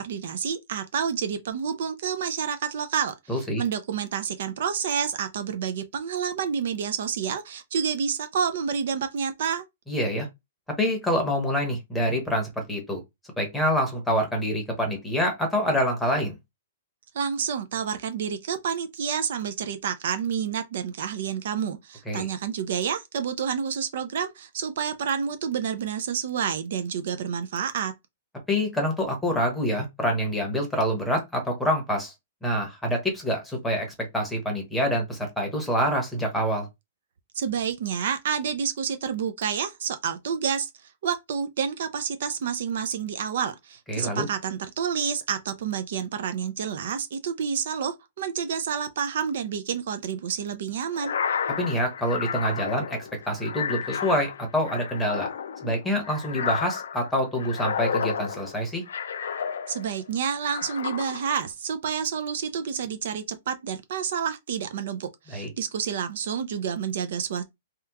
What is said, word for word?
koordinasi atau jadi penghubung ke masyarakat lokal. Betul sih. Mendokumentasikan proses atau berbagi pengalaman di media sosial juga bisa kok memberi dampak nyata. Iya ya. Tapi kalau mau mulai nih dari peran seperti itu, sebaiknya langsung tawarkan diri ke panitia atau ada langkah lain? Langsung tawarkan diri ke panitia sambil ceritakan minat dan keahlian kamu. Oke. Tanyakan juga ya kebutuhan khusus program supaya peranmu tuh benar-benar sesuai dan juga bermanfaat. Tapi kadang tuh aku ragu ya, peran yang diambil terlalu berat atau kurang pas. Nah, ada tips nggak supaya ekspektasi panitia dan peserta itu selaras sejak awal? Sebaiknya ada diskusi terbuka ya soal tugas, waktu, dan kapasitas masing-masing di awal. Oke, lalu? Kesepakatan tertulis atau pembagian peran yang jelas itu bisa loh mencegah salah paham dan bikin kontribusi lebih nyaman. Tapi nih ya, kalau di tengah jalan ekspektasi itu belum sesuai atau ada kendala, sebaiknya langsung dibahas atau tunggu sampai kegiatan selesai sih? Sebaiknya langsung dibahas supaya solusi itu bisa dicari cepat dan masalah tidak menumpuk. Baik. Diskusi langsung juga menjaga suasana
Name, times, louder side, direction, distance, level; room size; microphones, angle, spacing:
voice 1, 0.0-9.6 17.1-27.9 37.3-51.2 59.7-67.4, right 7 dB, 55° right, 0.4 m, -29 dB
voice 2, 3.3-3.6 9.9-10.3 10.8-13.0 13.4-16.3 22.1-22.3 28.5-32.1 32.4-33.9 34.1-36.7 43.9-44.3 51.6-53.0 53.3-55.3 55.6-58.8 65.3-65.5, equal, 5° left, 0.9 m, -26 dB
sci-fi transition, 50.9-60.0 60.4-61.5, left 7 dB, 85° left, 0.5 m, -32 dB
2.9 x 2.2 x 3.5 m
hypercardioid pair, 170°, 0 cm